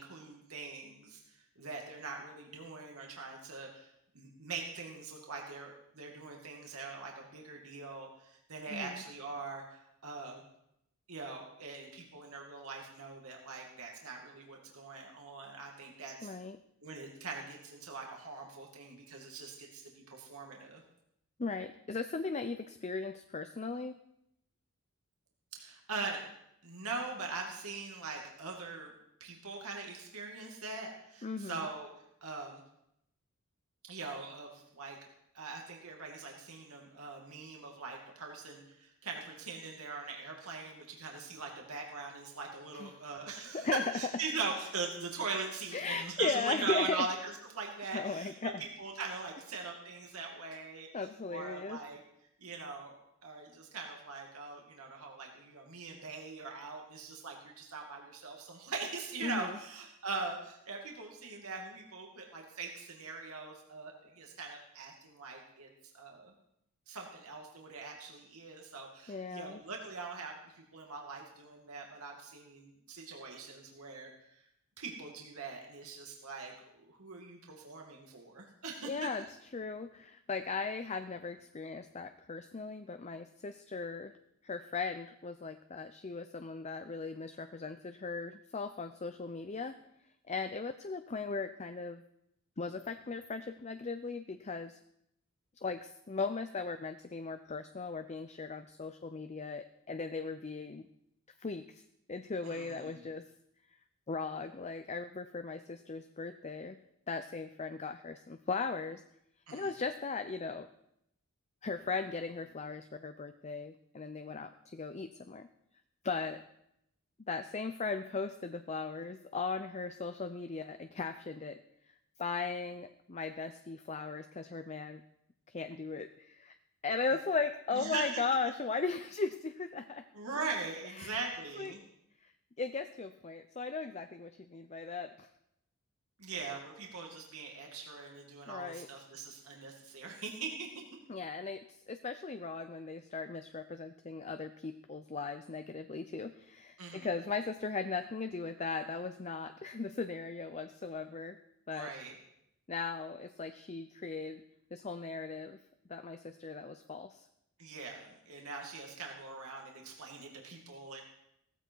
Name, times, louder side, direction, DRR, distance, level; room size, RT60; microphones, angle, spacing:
voice 1, 0.0-3.9 4.1-10.4 11.1-16.4 16.8-20.8 25.5-26.2 26.6-28.9 29.2-31.9 32.2-32.6 33.9-35.0 35.3-52.0 52.4-53.0 53.2-66.3 66.9-74.4 74.8-78.9 102.4-103.0 109.5-109.7 127.7-128.2 130.1-131.8 136.2-140.7 146.8-147.1 151.7-152.2 157.6-161.0, right 4 dB, 85° right, 0 dB, 2.4 m, -42 dB
voice 2, 8.7-9.0 16.2-16.6 21.4-24.0 31.2-31.7 42.7-42.9 43.5-43.8 45.7-47.1 47.9-48.6 50.9-51.8 59.2-59.6 69.1-69.6 78.8-79.3 79.5-84.1 84.4-89.8 90.3-92.0 92.6-94.8 95.6-100.9 101.4-101.8 102.1-103.3 104.1-106.8 107.1-109.0 109.5-110.7 111.6-115.5 116.0-116.4 117.3-121.6 122.2-125.0 125.5-126.5 126.8-130.0 131.0-131.2 131.6-131.7 132.2-132.3 132.6-135.3 138.5-138.9 141.1-151.4 151.7-151.9 152.7-154.4 154.7-155.6 155.9-157.3, left 4 dB, 30° left, 9 dB, 0.6 m, -38 dB
17.0 x 15.0 x 4.6 m, 0.77 s
head